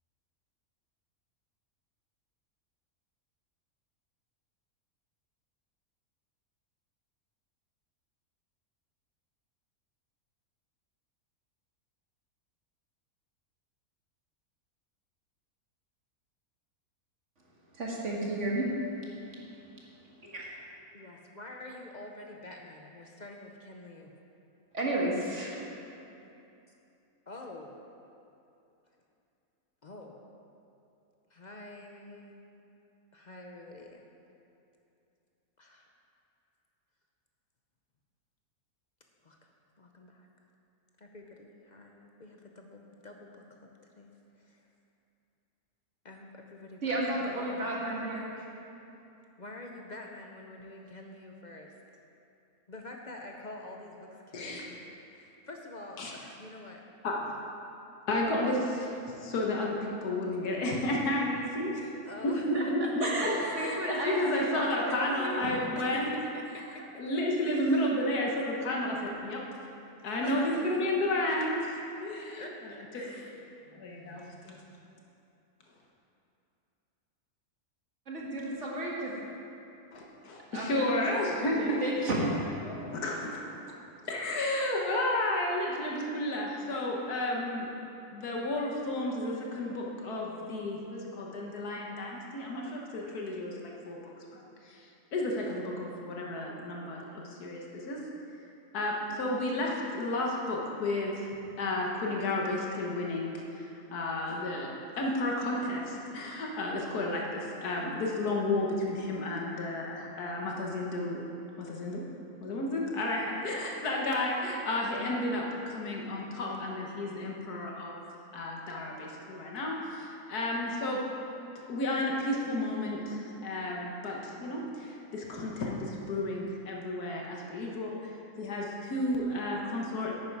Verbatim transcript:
Testing, can you hear me? Yes. Why are you already Batman? We're starting with Ken Liu. Anyways. Oh. Oh. Hi. Hi, everybody. Welcome. Welcome back. Everybody. Uh, we have a double double book club today. I hope everybody. See, I'm not the only Batman here. Why are you Batman when we're doing Ken Liu first? The fact that I call all these books Ken Liu. First of all, you know what? Uh, I call this so that other people wouldn't get it. See? Oh. Because I saw that panel, I went literally in the middle of the day. I saw the panel. I was like, "Yep, I know this is gonna be in the end." And I took. Wait, I'll just do it. I'm gonna do the summary because. Sure. Thank you. So, um, The War of Thorns is the second book of the, what's it called, Dandelion Dynasty. I'm not sure if it's a trilogy or it's like four books, but it's the second book of whatever number of series this is. Uh, so we left the last book with uh, Kunigara basically winning uh, the Emperor contest. Uh, let's call it like this. Um, this long war between him and uh, uh, Matazindu. Matazindu? What was it? I don't know. That guy. Uh, he ended up coming on top, and then he's the Emperor of uh, Dara basically right now. Um, so we are in a peaceful moment, um, but you know, this content is brewing everywhere as per usual. He has two uh, consort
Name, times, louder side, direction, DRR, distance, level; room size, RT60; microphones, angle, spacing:
voice 1, 17.7-18.6 20.2-20.5 24.7-25.6 46.8-48.5 62.5-62.6 63.0-65.5 78.1-79.3 80.5-81.0 81.6-82.3 82.6-82.7, right 1 dB, 50° right, -4 dB, 2.0 m, -32 dB
voice 2, 20.9-24.1 27.3-27.7 29.8-30.2 31.3-32.4 33.1-34.0 35.6-35.9 39.2-39.4 39.8-40.3 41.0-44.1 44.4-44.6 46.0-47.6 49.4-51.7 52.7-54.8 55.1-56.8 57.2-57.3 62.0-62.6 63.6-63.7 64.0-64.3 65.1-65.2 65.8-66.8 67.5-67.8 70.2-70.6 72.4-73.8 74.1-74.7, left 2 dB, 40° left, 1 dB, 0.6 m, -47 dB
voice 3, 54.3-54.6 56.0-56.1 57.0-57.1 58.1-61.8 62.2-66.1 66.5-66.6 67.0-69.4 70.0-72.5 72.9-73.0 73.7-74.6 79.9-81.8 82.9-83.4 84.1-87.7 88.1-94.0 94.3-94.8 95.1-98.0 98.7-101.3 101.6-111.2 111.6-112.0 112.4-118.0 118.3-121.0 121.7-128.1 128.4-130.1, left 1 dB, 90° left, -2 dB, 1.8 m, -32 dB
10.5 x 9.0 x 4.7 m, 2.8 s
omnidirectional pair, 1.6 m